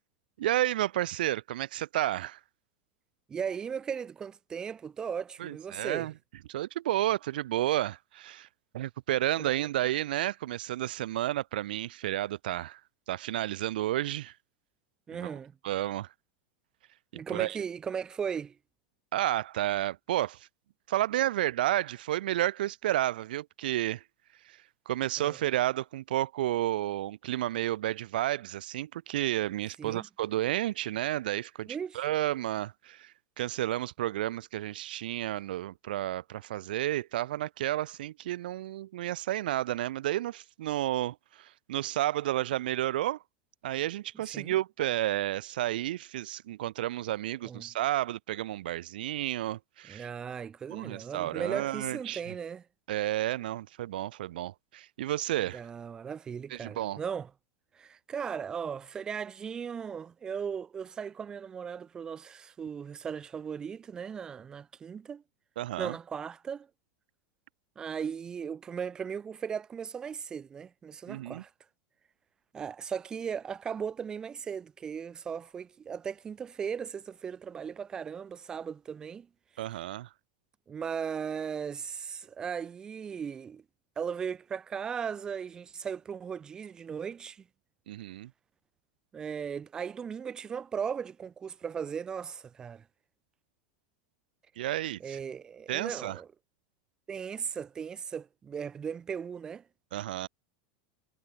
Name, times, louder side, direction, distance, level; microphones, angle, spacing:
voice 1, 0.4-2.4 5.4-6.1 6.5-8.5 8.7-12.8 13.1-14.3 15.2-15.3 15.6-16.1 17.3-17.6 19.1-20.5 20.9-24.0 24.4-43.2 43.6-50.1 50.7-52.3 52.9-55.6 56.5-57.0 65.6-66.0 71.1-71.4 79.6-80.1 87.9-88.3 94.6-95.2 95.7-96.2 99.9-100.3, right 14 dB, 85° right, 6.2 m, -31 dB
voice 2, 3.3-6.1 9.4-9.5 15.1-15.5 17.1-18.6 25.2-25.4 29.8-30.1 31.7-32.0 44.3-44.5 47.4-47.7 49.9-52.6 55.5-57.3 57.7-65.2 65.8-66.7 67.7-71.5 72.5-79.3 80.7-83.6 84.0-87.4 89.1-92.8 95.0-96.3 97.1-99.6, right 7 dB, 15° right, 6.7 m, -37 dB
supercardioid pair, 175°, 5 cm